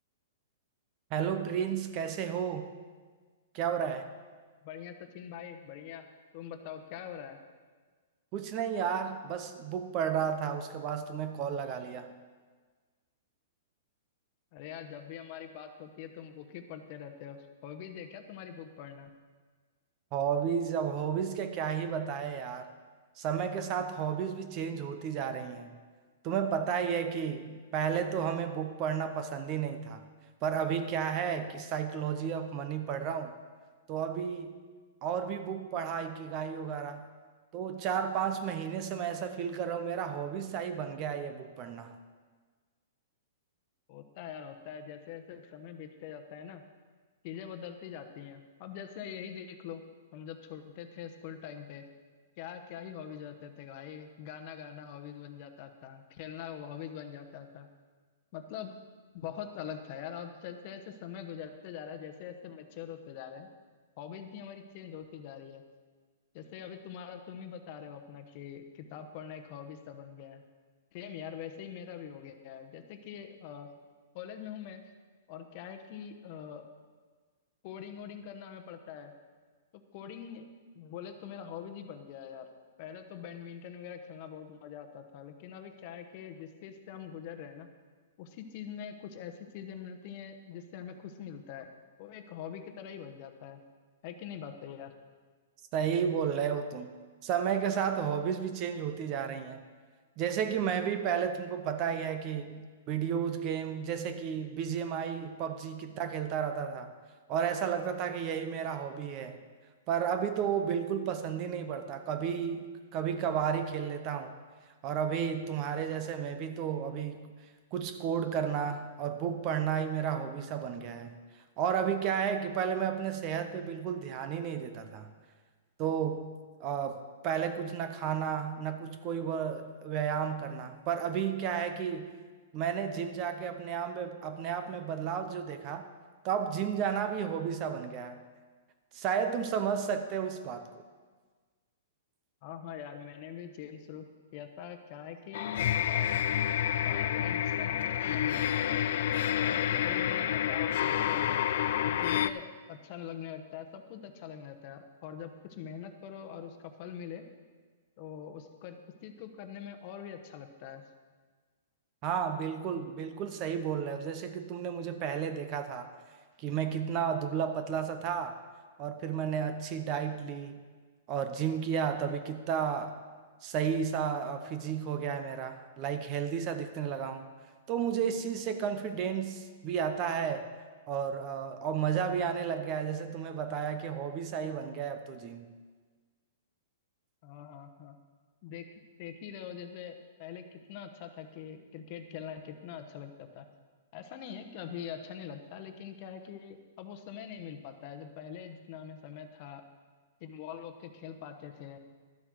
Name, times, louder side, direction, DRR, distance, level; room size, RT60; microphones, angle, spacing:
voice 1, 1.1-2.7 3.5-4.1 8.3-12.1 20.1-22.7 23.2-25.7 26.2-30.1 30.4-33.4 33.9-34.6 35.0-37.1 37.5-41.9 95.7-96.9 97.2-99.6 100.2-106.9 107.3-109.4 109.9-114.3 114.8-117.3 117.7-121.2 121.6-125.1 125.8-132.2 132.5-135.9 136.2-138.2 138.9-140.7 162.0-165.9 166.4-168.4 168.8-170.7 171.1-173.0 173.4-177.3 177.7-180.5 180.9-185.5, right 8 dB, 30° right, 9 dB, 0.7 m, -32 dB
voice 2, 4.6-6.1 6.3-7.4 14.5-19.1 43.9-46.6 47.2-49.8 50.1-51.9 52.4-57.7 58.3-58.7 59.1-63.5 64.0-65.6 66.3-70.4 70.9-73.7 74.1-74.8 75.3-76.7 77.6-79.1 79.9-80.5 80.7-82.5 82.8-87.7 88.2-91.7 92.0-93.6 94.0-94.9 142.4-144.1 144.3-146.1 146.8-148.8 149.4-151.4 151.8-157.2 158.0-158.8 159.0-160.8 187.2-188.0 188.4-188.7 189.0-193.5 193.9-199.6 200.2-201.8, left 8 dB, 40° left, 6 dB, 1.0 m, -43 dB
sound 1, 145.3-152.3, left 10 dB, 55° left, 0.4 m, -29 dB
12.0 x 8.0 x 6.3 m, 1.4 s
hypercardioid pair, 160°, 0 cm